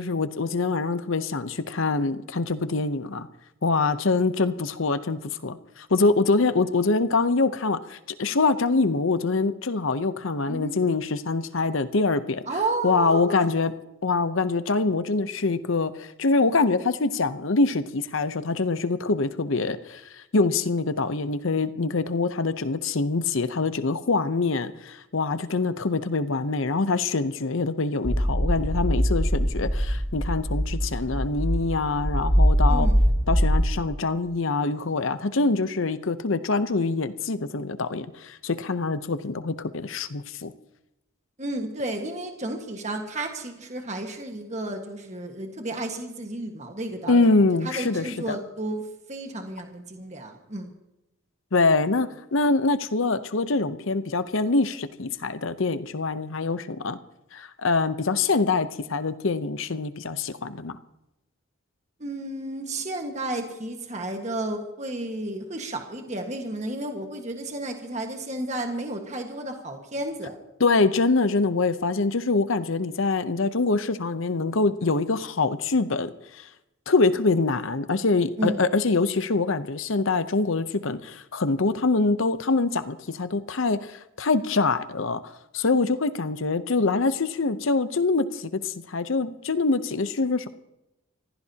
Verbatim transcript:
就是我我今天晚上特别想去看看这部电影了，哇，真真不错，真不错。我昨我昨天我我昨天刚又看完，这说到张艺谋，我昨天正好又看完那个《金陵十三钗》的第二遍，哇，我感觉哇，我感觉张艺谋真的是一个，就是我感觉他去讲历史题材的时候，他真的是个特别特别用心的一个导演。你可以你可以通过他的整个情节，他的整个画面。哇，就真的特别特别完美，然后他选角也特别有一套，我感觉他每一次的选角，你看从之前的倪妮啊，然后到、嗯、到悬崖之上的张译啊、于和伟啊，他真的就是一个特别专注于演技的这么一个导演，所以看他的作品都会特别的舒服。嗯，对，因为整体上他其实还是一个就是呃特别爱惜自己羽毛的一个导演，嗯，他的制作都非常非常的精良，嗯。对，那那那除了除了这种偏比较偏历史题材的电影之外，你还有什么，呃，比较现代题材的电影是你比较喜欢的吗？嗯，现代题材的会会少一点，为什么呢？因为我会觉得现代题材的现在没有太多的好片子。对，真的真的，我也发现，就是我感觉你在你在中国市场里面能够有一个好剧本。特别特别难，而且而而而且尤其是我感觉现代中国的剧本很多，他们都他们讲的题材都太太窄了，所以我就会感觉就来来去去就就那么几个题材，就就那么几个叙事手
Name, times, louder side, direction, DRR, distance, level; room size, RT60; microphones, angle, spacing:
voice 1, 0.0-3.3 3.6-12.4 12.8-13.7 14.0-32.9 33.3-40.5 47.1-48.4 51.5-57.0 57.3-60.8 70.6-76.5 76.9-90.5, left 3 dB, 70° left, 12 dB, 0.8 m, -24 dB
voice 2, 12.5-13.4 32.7-33.0 35.4-35.5 41.4-47.3 47.6-50.7 62.0-70.4 78.4-78.6, right 2 dB, 35° right, 3 dB, 1.6 m, -32 dB
sound 1, 28.0-33.5, equal, 15° left, 5.0 m, -23 dB
25.0 x 15.5 x 2.9 m, 0.91 s
head